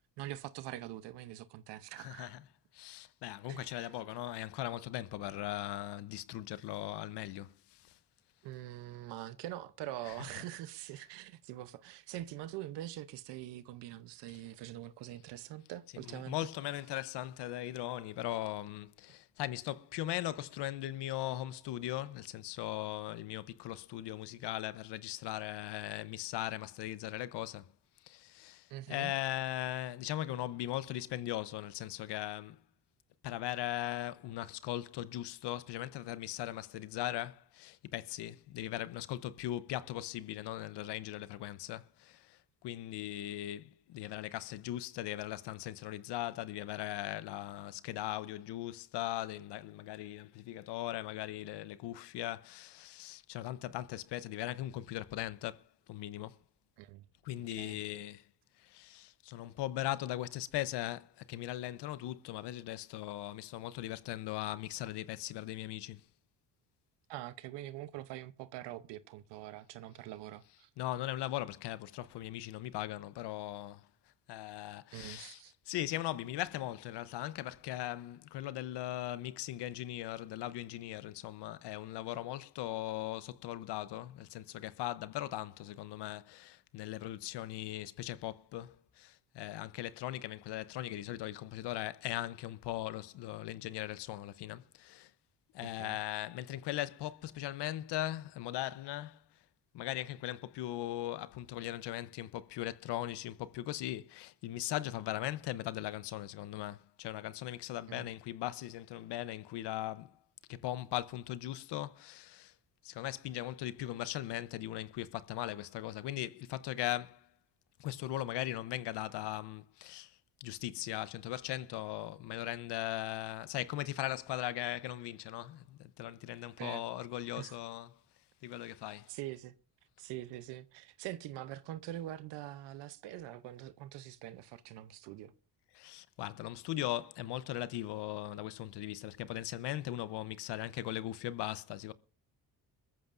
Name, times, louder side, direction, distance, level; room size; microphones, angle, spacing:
voice 1, 0.2-2.3 3.5-3.9 8.4-16.4 28.7-29.1 56.8-57.0 57.5-57.8 67.1-70.7 74.9-75.5 95.6-96.0 107.9-108.1 126.6-126.8 127.4-127.6 129.1-129.5 130.0-135.3, right 14 dB, 85° right, 0.9 m, -44 dB
voice 2, 2.0-2.4 2.7-8.0 10.1-10.2 16.0-27.7 28.0-32.6 33.2-55.6 55.9-56.4 57.2-58.2 58.6-66.0 70.8-73.9 74.3-95.1 95.5-99.2 99.7-110.2 110.5-112.5 112.8-117.3 117.8-128.0 128.4-129.2 135.7-141.9, left 14 dB, 80° left, 0.9 m, -39 dB
22.0 x 14.0 x 2.6 m
cardioid pair, 80°, 41 cm